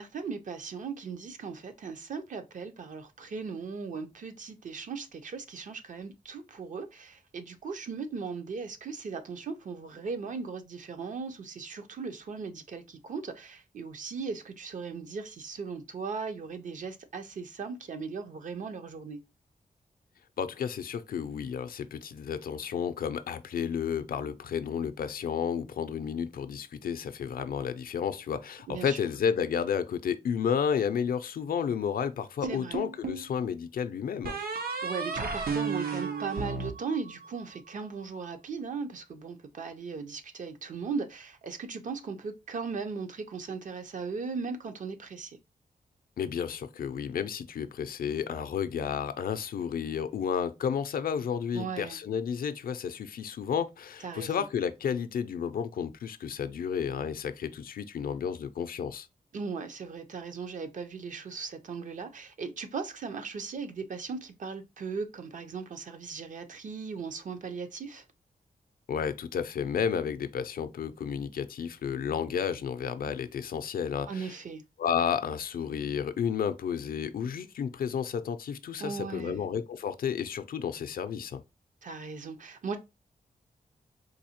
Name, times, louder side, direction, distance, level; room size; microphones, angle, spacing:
voice 1, 0.0-19.2 28.7-29.0 32.4-32.8 34.4-34.5 34.8-45.4 51.5-52.0 54.0-54.4 59.3-68.0 74.1-74.6 78.8-79.5 81.8-82.8, right 5 dB, 55° right, 0.6 m, -38 dB
voice 2, 20.4-34.4 46.2-59.1 68.9-74.3 74.8-81.4, left 7 dB, 70° left, 0.4 m, -32 dB
sound 1, 32.4-33.3 34.2-37.6, right 4 dB, 90° right, 0.8 m, -33 dB
3.9 x 2.7 x 2.8 m
wide cardioid pair, 130°, 15 cm